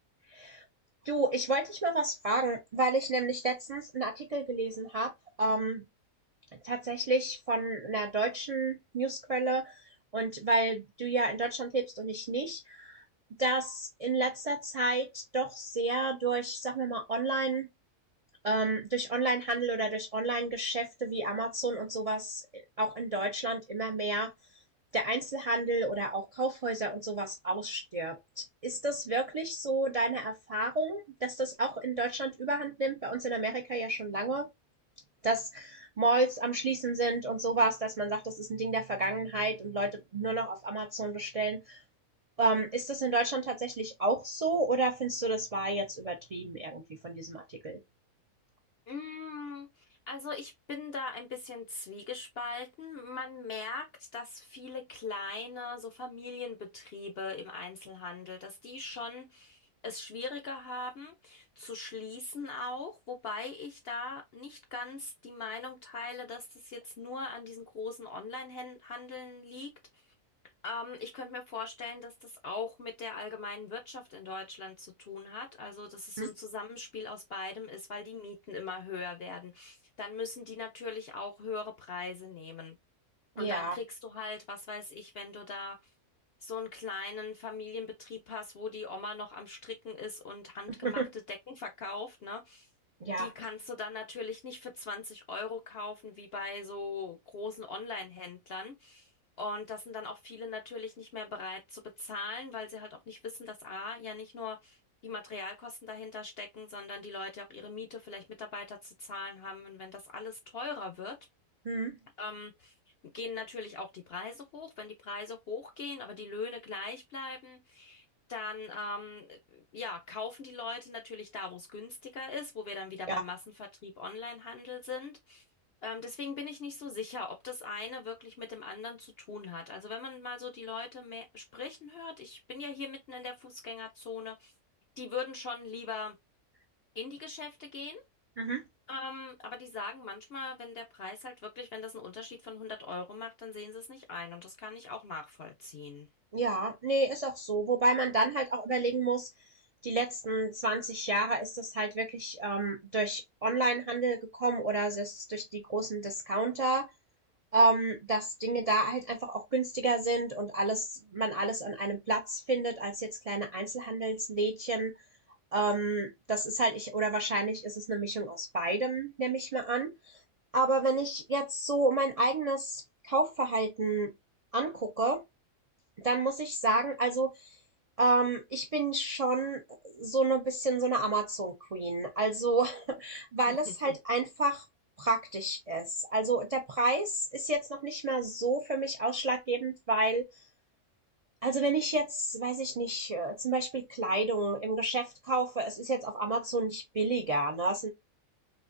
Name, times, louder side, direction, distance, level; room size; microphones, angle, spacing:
voice 1, 0.3-0.6 1.0-5.1 5.4-5.8 6.6-9.8 10.1-13.0 13.4-17.7 18.4-22.4 22.8-24.3 24.9-34.5 35.2-41.8 42.4-47.8 76.2-76.3 83.4-83.8 90.8-91.1 93.0-93.3 111.6-112.0 123.1-123.2 138.4-138.6 146.3-149.3 149.8-156.9 157.5-164.9 165.5-169.9 170.5-174.1 174.5-175.2 176.0-177.6 178.0-184.6 185.0-190.4 191.4-197.9, right 2 dB, 65° right, 0.3 m, -30 dB
voice 2, 48.9-69.7 70.6-82.8 83.4-85.8 86.4-92.7 93.2-99.1 99.4-104.8 105.0-111.2 112.2-112.7 113.1-125.4 125.8-134.5 135.0-136.2 137.0-138.0 138.9-146.1 183.5-184.0, left 4 dB, 65° left, 0.6 m, -41 dB
4.2 x 2.5 x 2.5 m
omnidirectional pair, 1.6 m